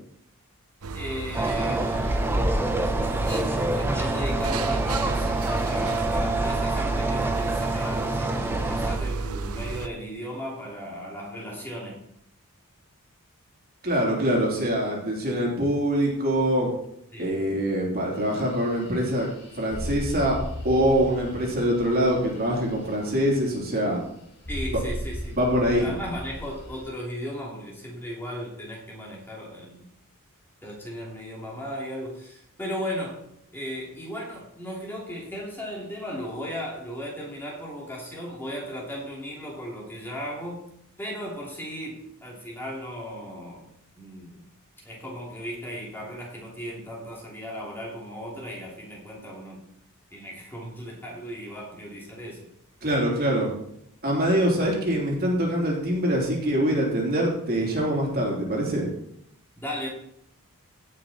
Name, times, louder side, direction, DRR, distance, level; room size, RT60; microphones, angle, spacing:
sound 1, 0.8-9.9, right 3 dB, 75° right, 0.7 m, -32 dB
voice 1, 0.9-2.2 3.2-12.0 17.1-17.4 24.5-25.3 25.8-29.9 30.6-33.2 33.5-40.6 41.0-43.7 44.0-44.4 44.8-49.6 50.1-52.4 59.6-59.9, equal, 10° left, -3 dB, 3.0 m, -36 dB
sound 2, 1.3-9.0, right 1 dB, 10° right, 0.9 m, -26 dB
voice 2, 13.8-16.7 17.2-19.3 19.5-20.4 20.6-24.0 25.4-25.9 52.8-53.5 54.0-58.9, equal, 45° right, -2 dB, 3.3 m, -24 dB
sound 3, 18.1-26.8, equal, 50° left, 5.3 m, -37 dB
16.5 x 6.7 x 4.3 m, 0.73 s
head